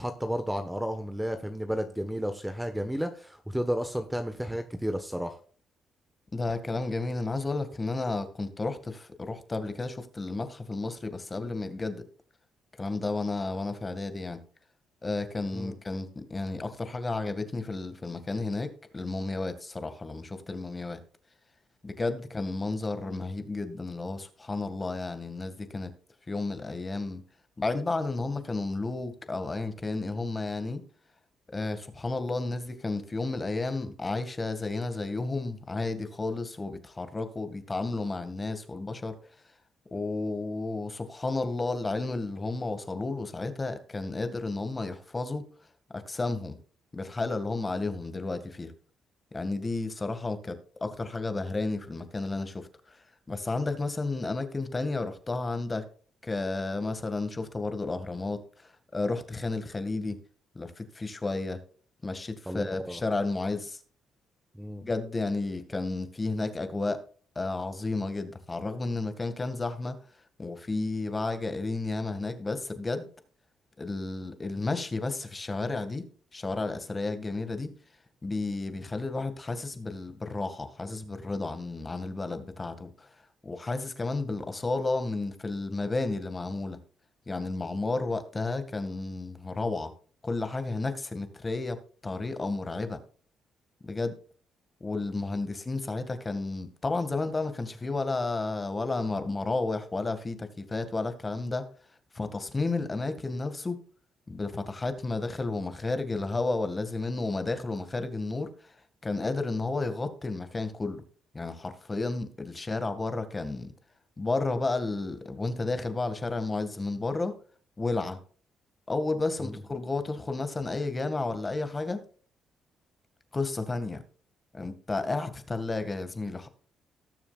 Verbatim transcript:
حتى برضه عن ارائهم اللي هي فاهمني بلد جميله وسياحيه جميله، وتقدر اصلا تعمل فيها حاجات كتيره الصراحه. ده كلام جميل. انا عايز اقولك ان انا كنت رحت في رحت قبل كده، شفت المتحف المصري بس قبل ما يتجدد الكلام ده، وانا وانا في اعدادي يعني. آه كان مم. كان يعني اكتر حاجه عجبتني في ال- في المكان هناك المومياوات الصراحه. لما شفت المومياوات بجد كان منظر مهيب جدا، اللي هو سبحان الله يعني الناس دي كانت في يوم من الأيام، بعيد بقى عن إن هم كانوا ملوك أو أيا كان إيه هم يعني. آه سبحان الله الناس دي كانت في يوم من الأيام عايشة زينا زيهم عادي خالص، وبيتحركوا وبيتعاملوا مع الناس والبشر. وسبحان الله العلم اللي هم وصلوا له ساعتها كان قادر إن هم يحفظوا أجسامهم بالحالة اللي هم عليهم دلوقتي فيها. يعني دي صراحة كانت أكتر حاجة بهراني في المكان اللي أنا شفته. بس عندك مثلا أماكن تانية رحتها عندك؟ آه، مثلا شفت برضو الأهرامات، آه، رحت خان الخليلي، لفيت فيه شوية، مشيت في في الله. شارع المعز. مم. بجد يعني كان في هناك أجواء آه، عظيمة جدا، على الرغم إن المكان كان زحمة وفي بقى جائلين ياما هناك، بس بجد ال- المشي بس في الشوارع دي، الشوارع الأثرية الجميلة دي، بي بيخلي الواحد حاسس بال- بالراحة، حاسس بالرضا عن عن البلد بتاعته، وحاسس كمان بالأصالة من في المباني اللي معمولة. يعني المعمار وقتها كان روعة، كل حاجة هناك سيمترية بطريقة مرعبة بجد. والمهندسين ساعتها كان طبعا زمان بقى ما كانش فيه ولا ولا مر- مراوح ولا فيه تكييفات ولا الكلام ده، فتصميم الأماكن نفسه بفتحات مداخل ومخارج الهواء واللازم منه ومداخل ومخارج النور، كان قادر إن هو يغطي المكان كله. يعني حرفيا الشارع بره كان، بره بقى ال... وانت داخل بقى على شارع المعز من بره ولعة. أول بس ما مم. تدخل جوه، تدخل مثلا أي جامع ولا أي حاجة، قصة تانية. انت قاعد في تلاجة يا زميلي.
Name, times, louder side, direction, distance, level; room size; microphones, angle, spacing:
voice 1, 0.0-5.3 15.5-15.7 62.5-63.0 64.6-64.8 119.4-119.6, equal, 5° right, 1.2 m, -32 dB
voice 2, 6.3-12.0 12.8-14.4 15.0-21.0 21.8-25.9 26.3-27.2 27.6-30.8 31.5-39.1 39.9-45.5 45.9-46.6 46.9-48.7 49.3-52.7 53.3-55.8 56.2-58.4 58.9-60.2 60.6-61.6 62.0-63.8 64.8-67.0 67.4-70.0 70.4-73.1 73.8-76.1 76.3-77.7 78.2-83.1 83.4-86.8 87.3-89.9 90.2-93.0 93.8-94.2 94.8-101.6 102.1-103.8 104.3-108.7 109.0-111.0 111.3-113.7 114.2-117.3 117.8-118.2 118.9-122.0 123.3-124.0 124.5-126.5, left 3 dB, 25° left, 1.9 m, -32 dB
19.0 x 7.0 x 2.4 m
cardioid pair, 90°, 0 cm